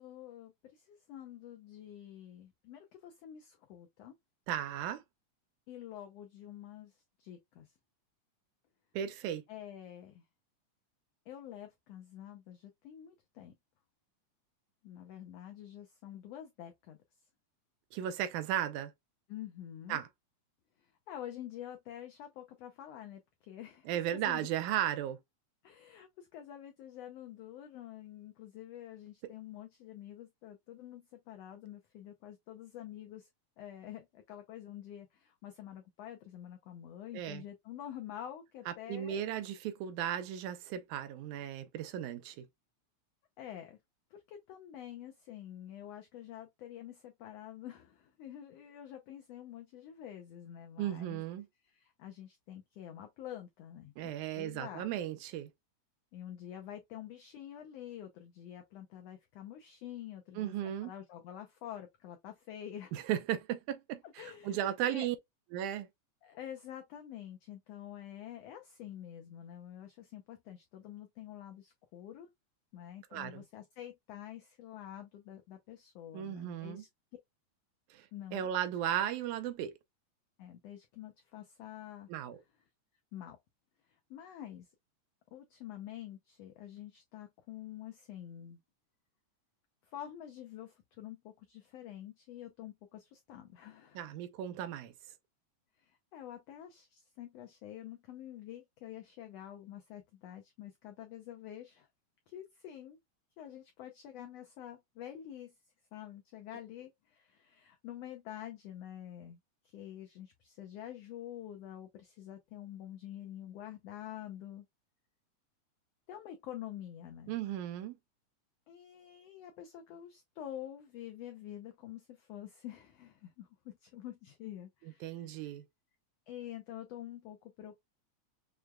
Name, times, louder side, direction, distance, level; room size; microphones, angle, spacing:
voice 1, 0.0-4.1 5.7-7.7 9.5-10.2 11.3-13.5 14.8-17.0 19.3-20.0 20.8-23.2 23.5-24.5 25.6-33.3 33.6-39.3 43.4-43.8 44.1-51.2 51.6-54.8 56.1-62.9 64.2-65.1 66.2-72.3 72.7-76.9 78.1-78.5 80.4-82.1 83.1-83.4 84.1-84.7 85.3-88.6 89.8-94.2 95.8-101.9 102.3-103.0 103.4-105.5 105.9-109.4 109.6-114.7 116.1-117.3 118.7-125.5 126.3-127.8, left 11 dB, 90° left, 1.4 m, -47 dB
voice 2, 4.5-5.0 9.0-9.4 17.9-18.9 19.9-20.1 23.9-25.2 37.1-37.4 38.7-42.5 50.8-51.5 54.0-55.5 60.4-60.9 62.9-65.2 65.5-65.9 73.1-73.4 76.1-76.8 77.9-79.7 82.1-82.4 94.0-94.9 117.3-118.0 125.0-125.6, right 11 dB, 80° right, 2.0 m, -36 dB
6.2 x 2.2 x 2.2 m
omnidirectional pair, 3.6 m